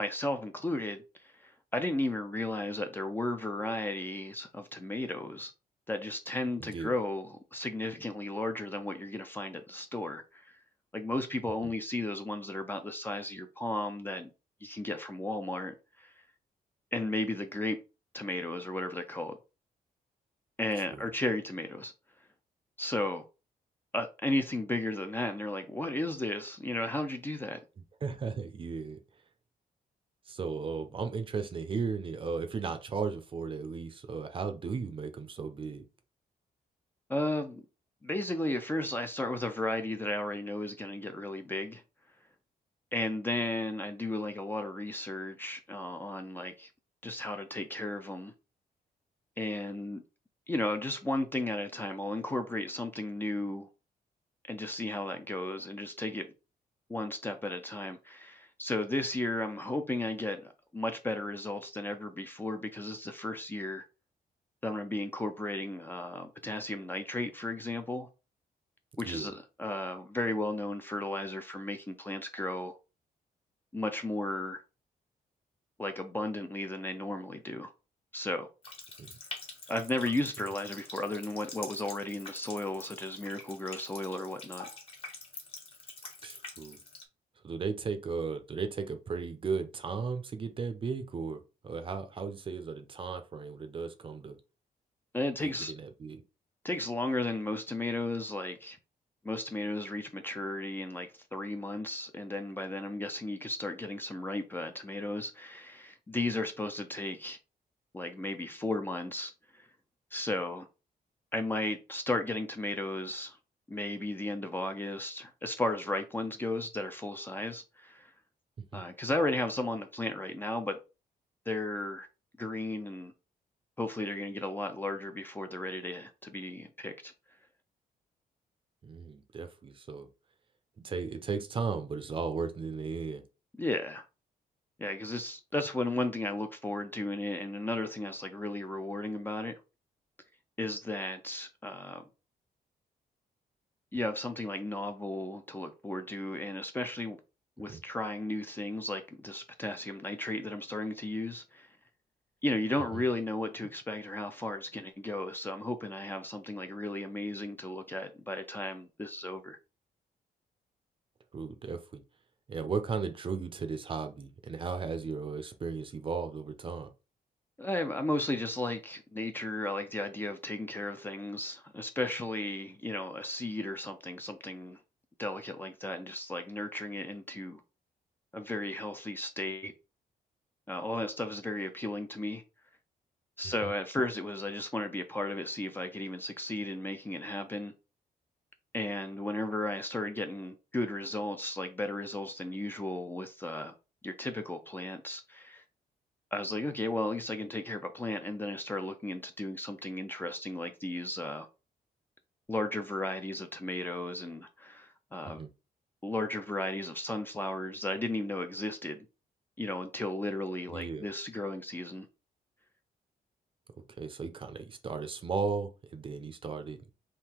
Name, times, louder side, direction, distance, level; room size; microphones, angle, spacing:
voice 1, 0.0-5.5 5.9-10.5 10.9-14.3 14.6-16.2 16.9-17.8 18.1-19.4 20.6-21.9 22.8-23.2 23.9-27.6 37.1-37.6 38.0-41.8 42.9-46.7 47.0-48.3 49.4-50.0 50.5-53.7 54.5-56.3 56.9-63.8 64.6-68.1 69.0-72.8 73.7-74.6 75.8-77.7 78.1-78.5 79.7-84.7 95.1-95.7 96.6-98.8 99.2-107.4 107.9-109.7 110.1-110.7 111.3-113.4 113.7-118.1 118.7-120.8 121.5-122.1 122.4-123.1 123.8-127.1 133.6-134.0 134.8-139.6 140.6-142.0 143.9-147.2 147.6-151.7 152.4-159.6 167.6-174.8 175.2-177.6 178.3-179.7 180.7-182.4 183.4-187.7 188.7-193.7 194.0-195.6 196.3-201.5 202.5-205.4 206.0-209.1 209.6-212.1, left 1 dB, 15° left, 0.4 m, -35 dB
voice 2, 6.6-6.9 20.9-21.1 28.0-29.0 30.3-35.8 69.0-69.3 79.0-79.1 86.2-86.8 87.4-94.4 95.4-96.2 118.7-118.8 128.8-130.1 130.8-133.2 147.7-147.8 161.3-162.0 162.5-166.9 183.4-183.7 205.3-205.5 210.7-211.1 213.9-216.9, right 5 dB, 35° right, 0.6 m, -36 dB
Water tap faucet, 78.6-87.0, left 3 dB, 40° left, 1.3 m, -46 dB
3.7 x 2.8 x 4.3 m
wide cardioid pair, 160°, 16 cm